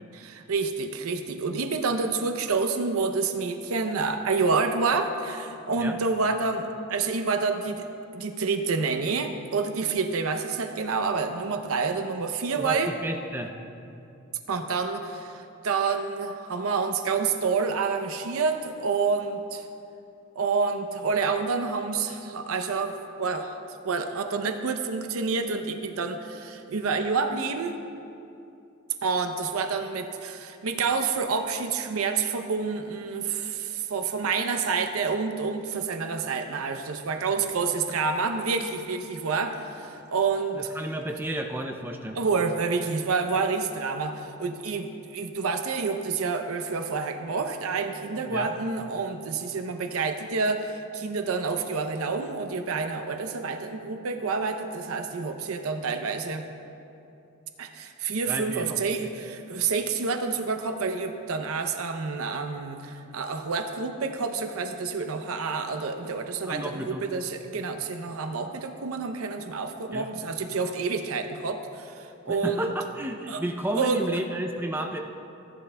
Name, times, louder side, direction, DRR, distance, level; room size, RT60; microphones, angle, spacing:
voice 1, 0.2-7.9 8.1-12.9 14.5-19.7 20.4-23.6 23.8-27.8 29.0-40.7 42.2-56.5 57.6-72.7 73.3-73.4 73.7-74.1, right 4 dB, 85° right, 6 dB, 0.6 m, -28 dB
voice 2, 12.5-13.5 40.5-42.2 48.3-48.5 58.2-58.8 66.5-67.1 69.9-70.1 72.3-75.0, right 1 dB, 10° right, 4 dB, 0.4 m, -32 dB
16.0 x 11.0 x 2.2 m, 2.7 s
head